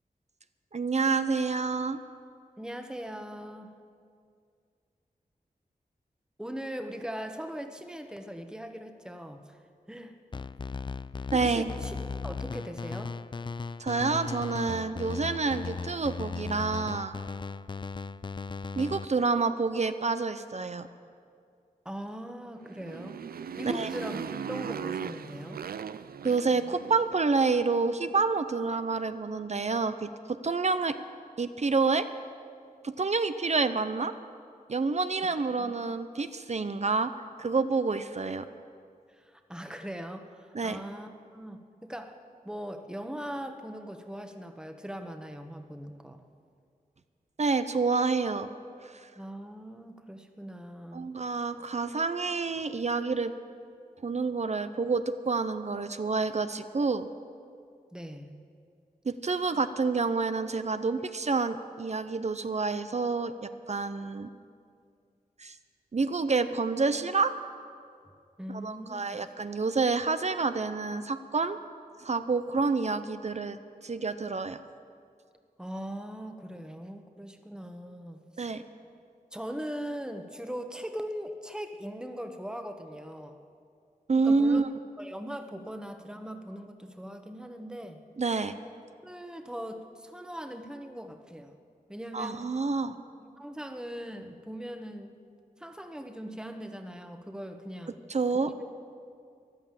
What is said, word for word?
안녕하세요. 안녕하세요. 오늘 우리가 서로의 취미에 대해서 얘기하기로 했죠. 혹시 네, 취미가 어떻게 되세요? 저요? 저는 요새는 유튜브 보기랑 미국 드라마 보기에 빠져 있어요. 아, 그래요? 미국 네, 드라마 어떤 거 보시는데요? 요새 쿠팡 플레이로 히바모 드라마를 보는데요. 비- 부통령이 필요해? 부통령이 필요해 맞나? 영문 이름으로는 빕스인가? 그거 보고 있어요. 아, 그래요? 네, 아, 그러니까 뭐 영화 보는 거 좋아하시나 봐요. 드라마나 영화 보는 거. 네, 좋아해요. 아, 그러시구나. 뭔가 가상의 이야기를 보는 거를 보고 듣고 하는 거를 좋아해가지고 네. 유튜브 같은 경우에는 제가 논픽션 이야기도 좋아해서 약간 미국의 범죄 음, 실화라던가 약간 요새 화제가 되는 사건, 사고 그런 이야기들을 즐겨 들어요. 아, 그래요? 그러시구나. 네. 저는 주로 책은, 책 읽는 걸 좋아하거든요. 그러니까 물론 음, 뭐 영화 보거나 드라마 보는 것도 좋아하긴 하는데 네. 책을 더 선호하는 편인 것 같아요. 왜냐하면 아, 항상은 보면은 상상력이 좀 제한되잖아요. 그걸 그냥 그쵸.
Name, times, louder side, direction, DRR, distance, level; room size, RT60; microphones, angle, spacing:
voice 1, 0.7-2.0 11.3-11.7 13.8-17.2 18.7-20.9 23.7-23.9 26.2-30.1 30.4-31.0 31.4-32.1 32.8-34.1 34.7-37.1 37.4-38.5 40.5-40.8 47.4-48.5 48.8-48.9 50.9-53.3 54.0-57.1 59.0-64.3 65.4-65.5 65.9-67.3 68.5-71.6 72.0-73.6 73.8-74.6 78.4-78.6 84.1-84.7 88.2-88.6 92.1-92.9 98.1-98.5, right 4 dB, 50° right, 11 dB, 0.6 m, -28 dB
voice 2, 2.6-3.7 6.4-9.6 9.9-10.2 11.3-12.0 12.2-13.1 21.8-23.2 23.6-25.6 35.6-35.7 39.1-46.3 49.1-51.0 57.9-58.4 68.4-69.2 75.6-78.4 79.3-83.4 84.2-84.6 85.0-88.0 89.0-91.6 91.9-92.4 93.2-95.1 95.6-98.0 98.6-98.7, equal, 5° right, 6 dB, 1.2 m, -40 dB
sound 1, 10.3-19.1, left 4 dB, 30° left, 0.3 m, -37 dB
Motorcycle, 22.6-27.2, right 7 dB, 85° right, 0.4 m, -38 dB
14.5 x 11.0 x 7.6 m, 2.3 s
wide cardioid pair, 65°, 15 cm